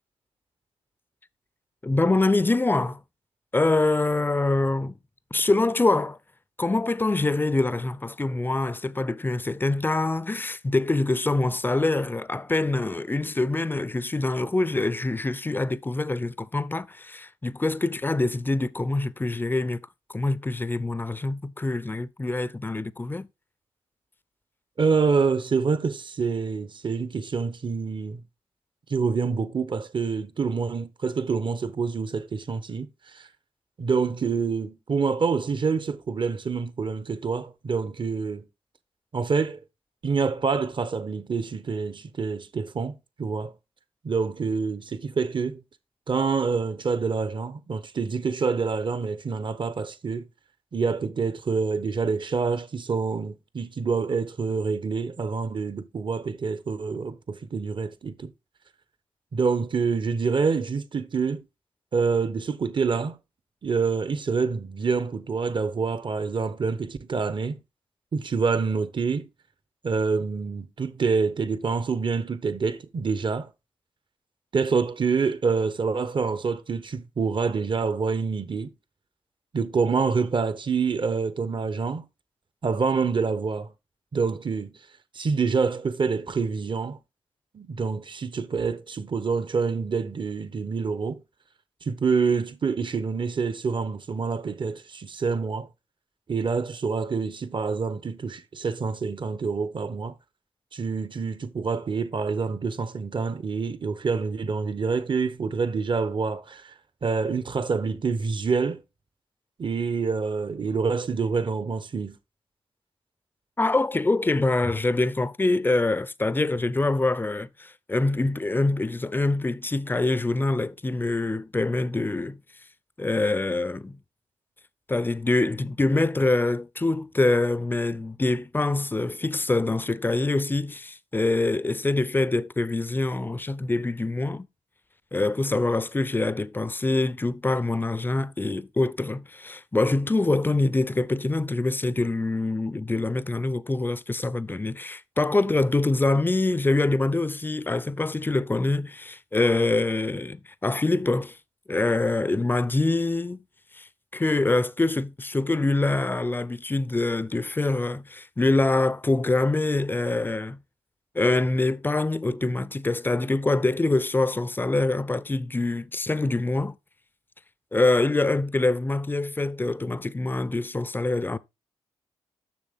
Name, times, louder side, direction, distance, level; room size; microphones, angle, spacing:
voice 1, 1.8-3.0 3.5-4.9 5.3-6.2 6.6-19.8 20.1-23.3 113.6-122.4 123.0-124.0 124.9-134.5 135.1-151.4 151.7-153.4 153.7-160.6 161.1-166.8 167.7-171.4, left 2 dB, 20° left, 0.5 m, -25 dB
voice 2, 24.8-28.2 28.9-33.3 33.8-38.4 39.1-39.6 40.0-43.5 44.0-45.6 46.1-50.3 50.7-58.3 59.3-61.4 61.9-63.2 63.6-67.6 68.1-69.3 69.8-73.5 74.5-78.7 79.5-82.0 82.6-83.7 84.1-84.7 85.1-87.0 87.5-91.2 91.8-95.7 96.3-100.2 100.7-106.7 107.0-108.8 109.6-112.2, right 5 dB, 45° right, 0.9 m, -26 dB
7.3 x 6.2 x 3.5 m
supercardioid pair, 55°, 11 cm